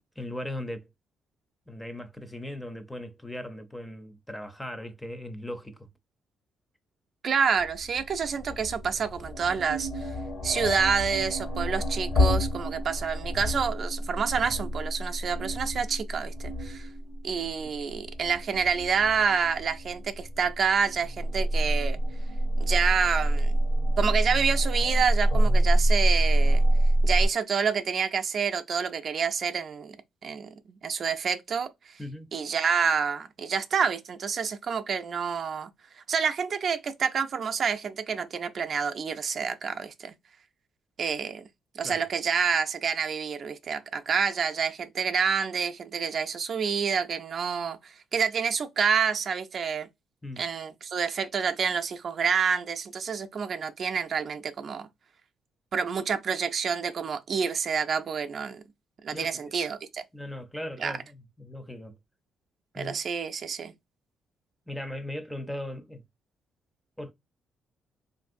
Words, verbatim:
en lugares donde, donde hay más crecimiento, donde pueden estudiar, donde pueden trabajar, ¿viste? Es lógico. Claro, sí, es que yo siento que eso pasa como en todas las ciudades o pueblos chicos, como que pasa. En mi caso, Formosa no es un pueblo, es una ciudad, pero es una ciudad chica, ¿viste? Y en la generalidad, la gente que está acá ya es gente que ya, mm, como que ya vivió su vida, ya como que ya se, ya hizo todo lo que tenía que hacer o todo lo que quería hacer en, en, en su defecto Ujú. y ya, y ya está, ¿viste? Entonces es como que no, o sea, la gente que, que está acá en Formosa es gente que no tiene planeado irse de acá, ¿viste? Eh, o sea, los Claro. que ya se quedan a vivir, ¿viste? Ac- Acá ya, ya hay gente grande, gente que ya hizo su vida, que no, que ya tiene su casa, ¿viste? Mm. En su defecto ya tienen los hijos grandes, entonces es como que no tienen realmente como pro- mucha proyección de cómo irse de acá porque no, no No, tiene sentido, ¿viste? no, no, claro, claro, Claro, es lógico. pero Mi- sí, sí, sí. Mira, me, me había preguntado, eh,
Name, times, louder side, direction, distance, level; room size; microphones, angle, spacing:
voice 1, 0.2-0.9 1.7-5.9 32.0-32.4 41.8-42.0 50.2-50.4 59.1-59.5 60.1-62.0 62.7-63.0 64.7-66.0 67.0-67.1, left 1 dB, 5° left, 0.5 m, -38 dB
voice 2, 7.2-10.1 10.4-16.9 17.2-22.0 22.6-23.5 24.0-26.6 27.0-30.0 30.2-30.5 30.8-32.0 32.3-35.7 36.1-40.1 41.0-41.4 41.8-49.9 50.4-54.9 55.7-58.6 59.0-60.0 60.8-61.0 62.7-63.7, right 6 dB, 55° right, 0.4 m, -28 dB
sound 1, 7.6-27.3, right 1 dB, 60° left, 1.0 m, -27 dB
3.2 x 2.5 x 2.5 m
cardioid pair, 90°, 0 cm